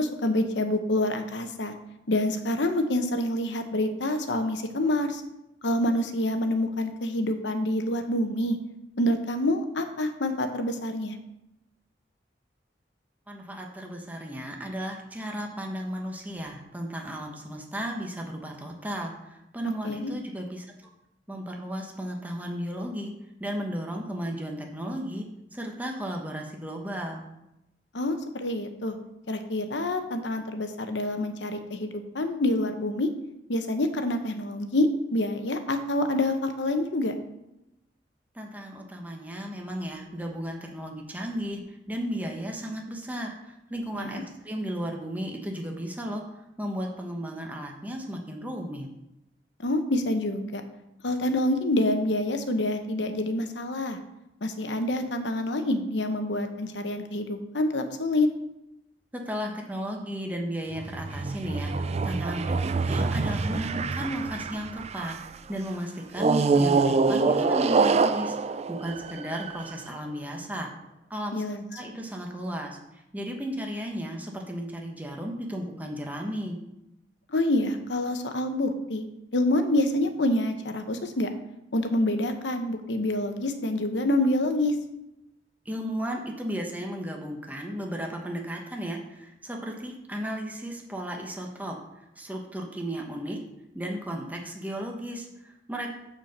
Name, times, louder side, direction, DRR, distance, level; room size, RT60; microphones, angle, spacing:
voice 1, 0.0-1.7 2.1-5.2 5.6-8.6 9.0-11.2 19.8-20.1 27.9-29.0 29.3-33.1 33.5-37.1 43.9-44.2 49.6-50.6 51.0-54.0 54.4-58.3 71.3-71.6 77.3-79.1 79.3-81.3 81.7-84.7, left 1 dB, 85° left, 7 dB, 1.0 m, -27 dB
voice 2, 13.3-20.7 21.3-23.1 23.4-25.3 25.5-27.2 38.3-46.2 46.6-48.9 59.1-68.4 68.7-70.7 71.1-76.6 85.6-91.8 92.2-93.4 93.7-95.9, equal, 10° right, 1 dB, 1.1 m, -34 dB
sound 1, 60.7-65.4 66.1-69.7, right 4 dB, 35° right, 0.4 m, -26 dB
9.0 x 4.5 x 6.6 m, 0.89 s
head